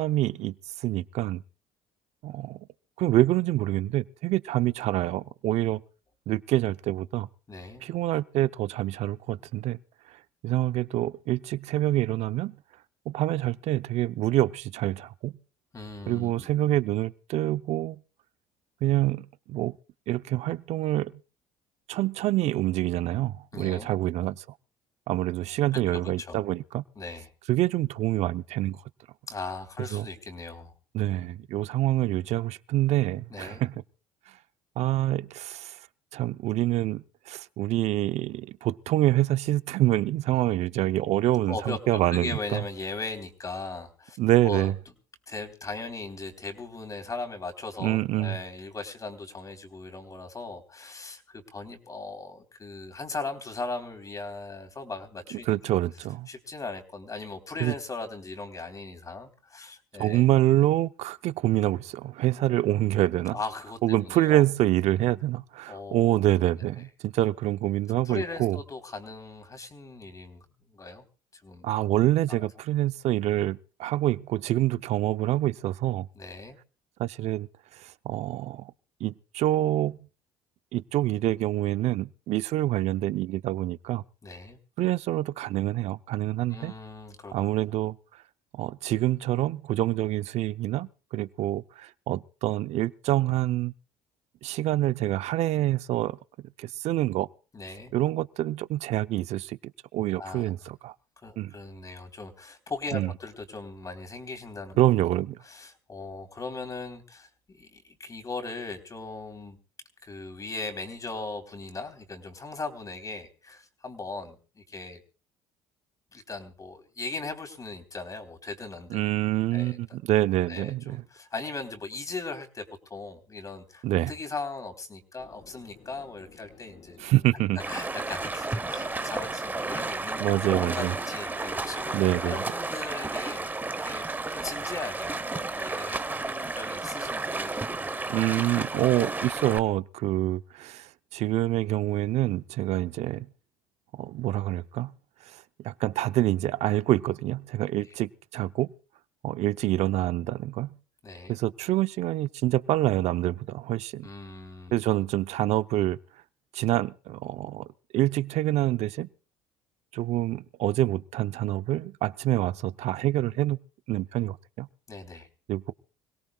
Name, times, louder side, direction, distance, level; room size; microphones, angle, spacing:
voice 1, 0.0-1.4 2.2-2.6 3.0-5.8 6.3-7.3 7.8-9.8 10.4-12.6 13.1-15.3 16.1-18.0 18.8-19.8 20.1-21.1 21.9-24.4 25.1-26.8 27.5-28.8 29.9-30.1 30.9-33.7 34.8-35.8 36.1-42.6 44.2-44.7 47.8-48.4 55.5-56.3 57.6-57.7 60.0-63.4 63.8-68.6 71.6-76.1 77.0-77.5 77.8-78.7 79.0-80.0 80.7-84.0 84.8-86.7 87.3-88.0 88.5-93.7 94.4-96.2 96.6-97.3 97.9-99.6 99.9-100.9 101.4-101.5 102.9-103.1 104.8-105.4 118.9-121.0 123.8-124.1 127.0-127.6 130.2-130.9 131.9-132.4 138.1-143.3 143.9-144.9 145.3-148.7 149.2-150.7 151.3-154.1 154.7-156.0 156.5-157.7 157.9-159.1 159.9-163.6 163.9-164.7 165.5-165.7, right 14 dB, 65° right, 0.7 m, -26 dB
voice 2, 7.5-7.8 15.7-16.5 23.5-23.9 25.9-26.4 27.0-27.3 29.3-30.7 33.3-33.6 41.5-44.2 44.4-44.7 45.3-55.6 56.3-60.2 63.3-64.4 65.7-66.2 66.8-66.9 68.0-71.0 71.3-71.7 72.3-72.4 76.1-76.6 84.2-84.6 86.5-87.3 97.5-97.9 100.2-100.5 101.2-104.8 105.4-109.6 110.0-115.0 116.1-119.0 119.5-119.8 120.5-127.0 127.7-130.2 130.6-131.9 132.2-134.1 134.3-138.2 151.0-151.4 154.0-154.7 164.9-165.3, left 3 dB, 30° left, 3.8 m, -38 dB
sound 1, 125.2-132.0, left 6 dB, 55° left, 5.2 m, -53 dB
Stream, 127.6-139.6, right 3 dB, 15° right, 1.0 m, -32 dB
26.0 x 17.5 x 2.4 m
supercardioid pair, 80°, 12 cm